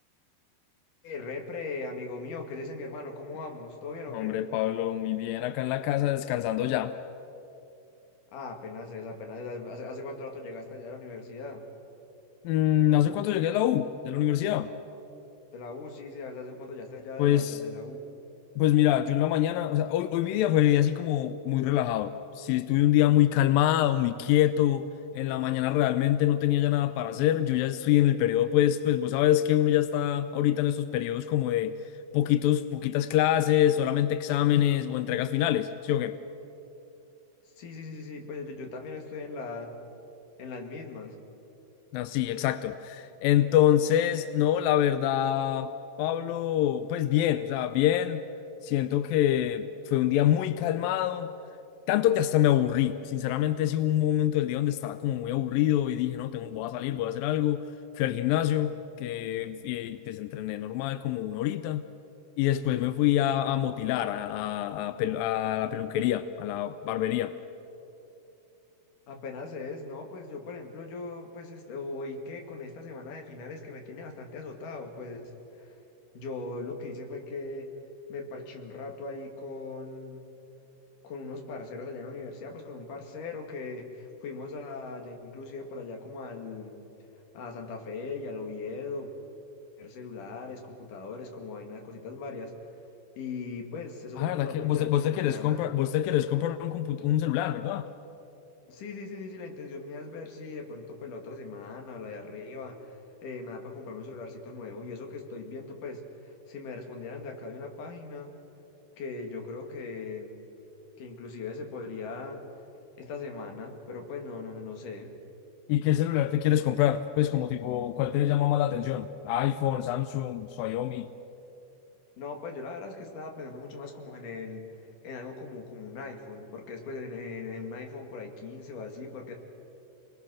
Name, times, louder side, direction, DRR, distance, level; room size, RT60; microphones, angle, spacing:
voice 1, 1.0-4.4 8.3-11.6 15.5-18.0 37.6-39.7 40.4-41.2 69.1-75.2 75.5-75.8 76.1-77.7 78.1-80.2 81.0-86.8 87.3-89.1 89.8-92.5 93.1-95.6 98.7-108.3 109.0-110.4 111.0-112.4 113.0-115.1 122.2-124.6 125.0-129.3, left 3 dB, 55° left, 3 dB, 3.3 m, -39 dB
voice 2, 4.1-6.9 12.4-14.7 17.2-17.6 18.6-24.9 25.1-31.8 32.1-36.2 41.9-45.7 46.0-48.2 48.6-51.3 51.9-57.6 58.0-61.9 62.4-67.3 94.2-97.9 115.7-121.1, left 12 dB, 80° left, 11 dB, 2.1 m, -25 dB
28.0 x 20.5 x 6.3 m, 2.9 s
omnidirectional pair, 4.6 m